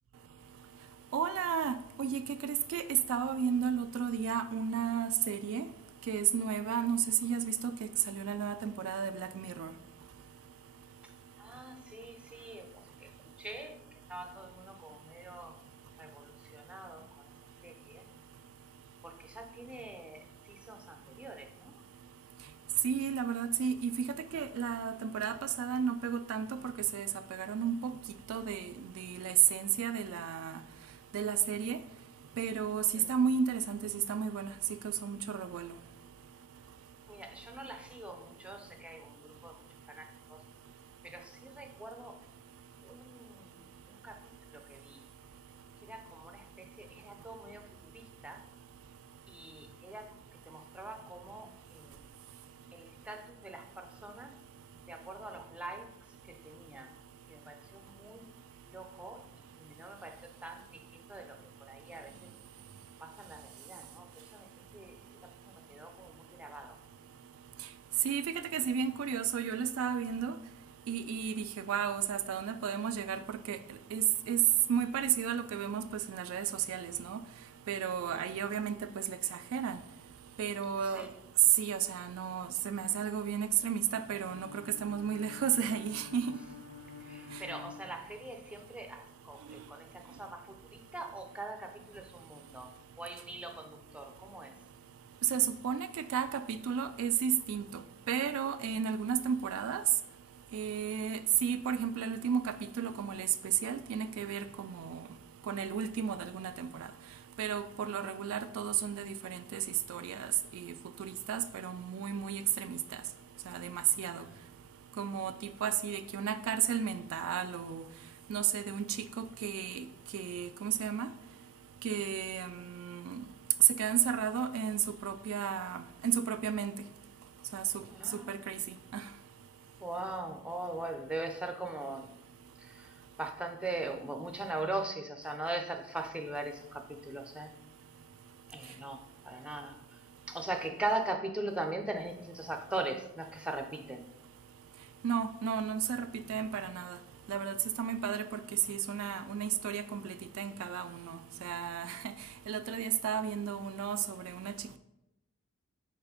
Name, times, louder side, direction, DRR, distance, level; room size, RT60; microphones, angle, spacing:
voice 1, 1.1-2.8 3.1-5.7 6.1-9.7 22.8-26.5 26.9-27.9 28.3-30.6 31.1-31.8 32.4-34.5 34.8-35.8 68.0-70.3 70.9-73.6 73.9-74.4 74.7-77.2 77.7-79.2 79.5-79.8 80.4-81.0 81.6-84.5 84.8-86.3 89.5-89.6 95.3-97.6 98.1-99.8 100.5-103.3 103.6-105.0 105.5-106.9 107.4-109.6 109.9-110.7 111.0-112.8 113.5-114.2 115.0-115.3 115.6-117.8 118.3-119.8 120.1-121.1 121.8-123.2 123.7-126.7 127.5-127.6 128.3-129.0 145.0-147.0 147.3-148.4 148.7-152.0 152.5-154.5, right 8 dB, 65° right, 11 dB, 0.3 m, -33 dB
voice 2, 11.4-12.7 13.4-13.8 14.1-15.5 16.0-16.3 16.5-17.1 17.6-18.1 19.0-20.2 20.5-21.7 33.0-33.1 37.1-39.6 39.9-40.4 41.0-42.2 42.8-43.5 44.0-44.2 44.5-45.0 45.8-47.6 47.9-48.4 49.3-50.2 50.5-52.0 52.7-54.3 54.9-55.9 56.4-56.9 57.3-58.3 58.7-59.2 59.6-61.4 61.7-62.1 63.0-64.1 64.3-64.5 64.7-65.0 65.5-66.8 78.0-78.2 80.9-81.1 87.1-92.7 93.0-94.5 114.1-114.3 128.0-128.3 129.8-132.1 132.6-132.9 133.2-137.5 138.5-139.7 140.3-144.0, right 2 dB, 5° right, 4 dB, 0.5 m, -41 dB
Bowed string instrument, 83.9-88.5, left 6 dB, 90° left, 0.7 m, -49 dB
4.8 x 4.2 x 5.0 m, 0.85 s
head